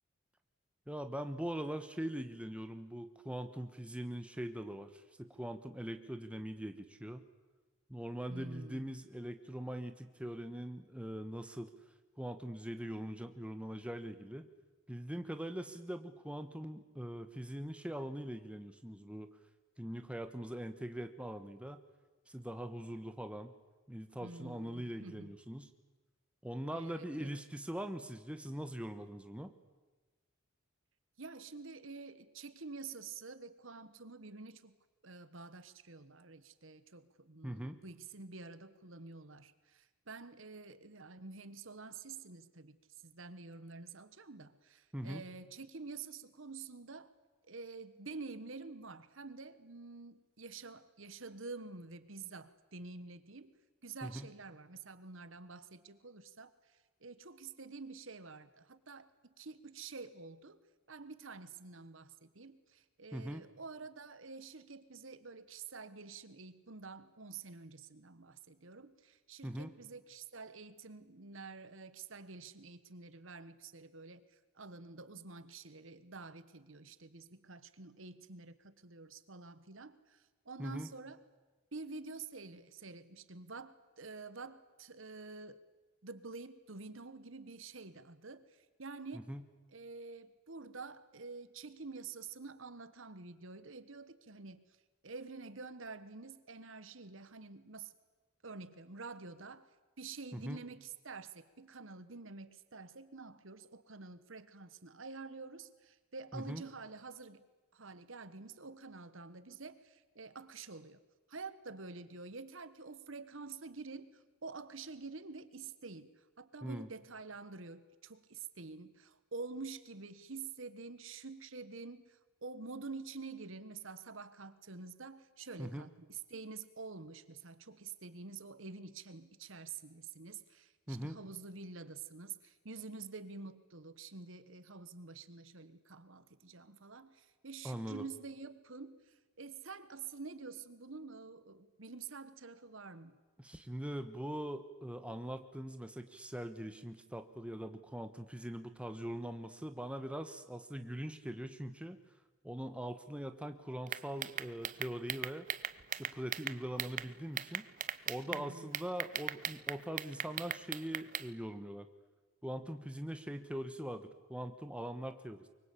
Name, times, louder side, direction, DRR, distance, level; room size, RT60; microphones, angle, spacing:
voice 1, 0.9-7.2 7.9-11.7 12.2-14.5 14.9-19.3 19.8-21.8 22.3-23.5 23.9-25.7 26.4-29.5 37.4-37.8 44.9-45.2 54.0-54.3 63.1-63.4 69.4-69.7 80.6-80.9 89.3-89.4 100.3-100.6 106.3-106.6 116.6-116.9 125.6-125.8 130.9-131.2 137.6-138.0 143.4-152.0 152.4-155.5 156.0-157.7 158.1-161.9 162.4-165.5, equal, 5° right, 8 dB, 1.2 m, -42 dB
voice 2, 8.3-8.9 24.2-25.3 26.7-27.4 31.2-34.8 35.0-42.8 43.0-47.1 47.5-59.1 59.4-60.6 60.9-81.2 81.7-85.6 86.0-89.3 89.7-94.6 95.0-97.9 98.4-99.7 100.0-107.4 107.7-111.0 111.3-143.2 158.3-158.7, right 4 dB, 70° right, 14 dB, 1.4 m, -48 dB
sound 1, 153.9-157.1 157.4-158.4 158.7-161.3, right 9 dB, 40° right, 0.7 m, -38 dB
24.0 x 23.0 x 8.5 m, 1.2 s
head